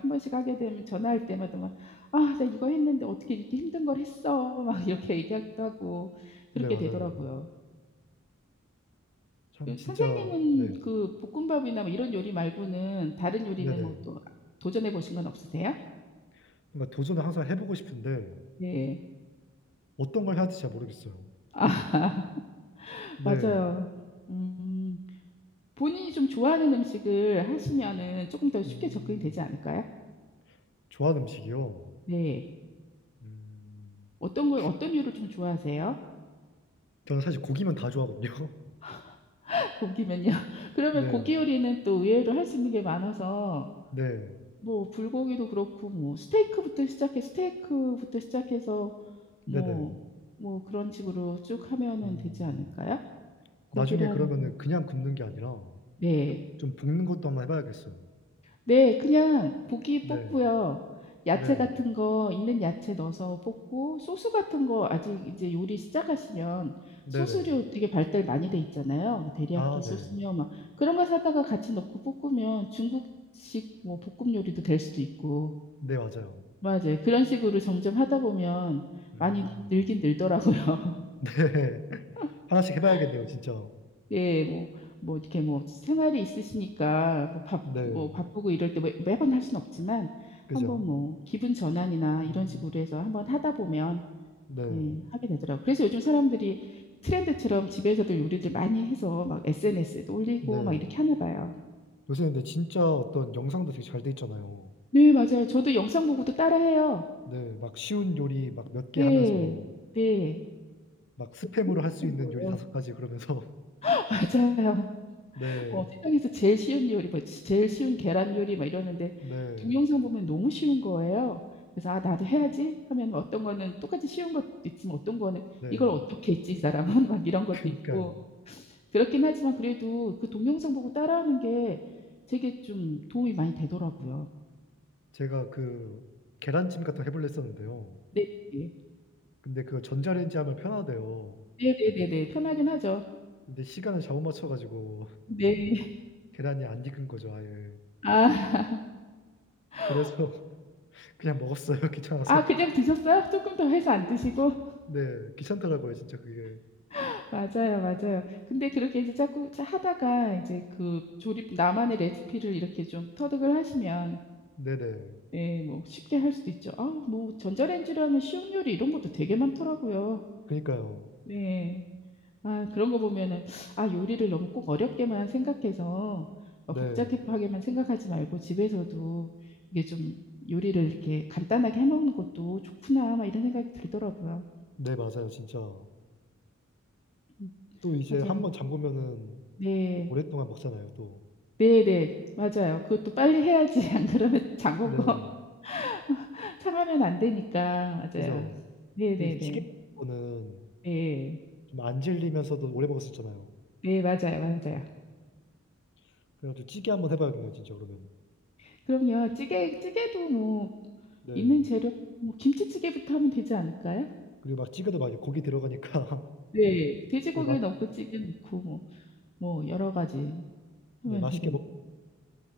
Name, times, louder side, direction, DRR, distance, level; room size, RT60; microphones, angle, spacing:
voice 1, 0.0-7.5 9.7-14.2 14.6-15.7 18.6-19.0 21.5-22.2 22.8-23.9 24.3-25.0 25.8-29.8 32.1-32.4 34.2-35.9 38.8-39.2 39.4-43.7 44.6-48.9 49.5-49.9 50.4-53.0 53.7-54.5 56.0-56.4 58.7-60.8 61.3-73.0 73.3-75.5 76.6-78.8 79.2-81.0 82.2-82.3 82.9-83.0 84.1-87.6 87.9-94.0 94.7-101.5 104.9-107.0 109.0-109.6 109.9-110.4 111.7-111.8 112.2-112.6 113.8-114.9 115.3-121.4 121.8-124.4 124.8-125.4 125.7-128.1 128.5-131.8 132.3-134.3 138.1-138.3 138.5-138.7 141.6-143.0 145.3-145.9 148.0-148.8 149.7-150.1 152.3-154.6 156.9-164.2 165.3-170.2 171.3-171.8 172.4-176.3 176.7-179.3 179.7-184.4 187.4-187.5 188.2-188.4 189.6-190.1 191.6-192.1 192.4-195.1 195.6-198.5 199.0-199.6 200.8-201.4 203.8-204.8 208.6-210.7 211.3-211.9 212.2-214.1 216.5-219.0 219.4-220.4 221.0-221.6, left 2 dB, 30° left, 9 dB, 0.9 m, -28 dB
voice 2, 6.5-7.1 9.6-10.8 13.6-14.0 16.7-18.4 20.0-21.3 23.2-23.6 28.6-29.4 30.9-31.9 33.2-34.0 34.6-34.7 37.1-38.5 40.9-41.3 43.9-44.4 49.5-50.0 52.0-52.7 53.7-55.7 56.6-58.0 60.0-60.4 61.3-61.6 67.1-67.5 69.5-70.1 75.8-76.4 79.1-79.5 81.2-82.0 82.5-83.7 87.7-88.2 90.5-90.8 92.2-92.7 94.5-95.0 100.4-100.8 102.1-104.7 107.3-109.6 111.2-113.4 115.3-115.9 119.2-119.8 125.6-125.8 127.5-128.2 135.1-136.0 136.4-138.0 139.4-141.4 143.5-145.1 146.3-147.8 149.8-150.3 150.9-152.3 154.9-156.6 164.6-165.2 170.5-171.1 176.7-177.1 184.8-185.9 187.8-189.4 190.1-191.2 194.8-195.2 198.2-198.7 199.2-199.6 200.0-200.7 201.7-203.5 206.4-208.1 211.2-211.5 214.4-216.2 217.4-217.6 218.2-218.3 221.1-221.6, left 2 dB, 60° left, 15 dB, 1.1 m, -31 dB
23.5 x 13.5 x 9.8 m, 1.4 s
head